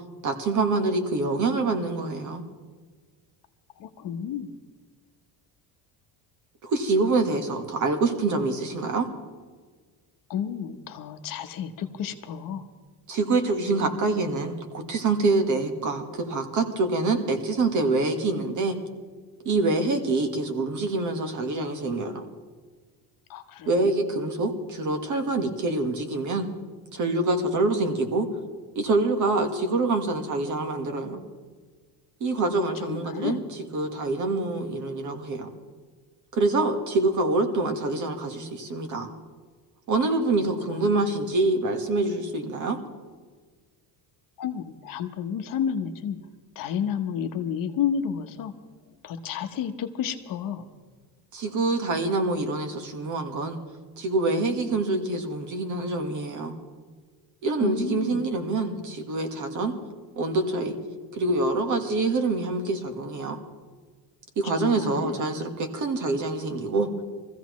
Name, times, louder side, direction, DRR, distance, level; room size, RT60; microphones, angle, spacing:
voice 1, 0.2-2.4 6.6-9.1 13.1-18.8 19.4-22.2 23.7-26.5 26.9-28.3 28.7-31.2 32.2-33.4 33.7-35.5 36.3-39.1 39.9-42.8 51.3-53.6 54.0-56.5 57.4-59.8 60.2-60.8 61.1-63.4 64.4-66.9, right 3 dB, 45° right, 6 dB, 1.5 m, -26 dB
voice 2, 3.8-4.5 10.3-12.7 23.3-23.9 32.7-33.4 40.7-40.9 44.4-46.2 46.5-48.5 49.0-50.7 57.6-58.3 64.4-65.2, left 8 dB, 55° left, 7 dB, 1.0 m, -31 dB
23.0 x 15.0 x 3.1 m, 1.5 s
cardioid pair, 170°, 39 cm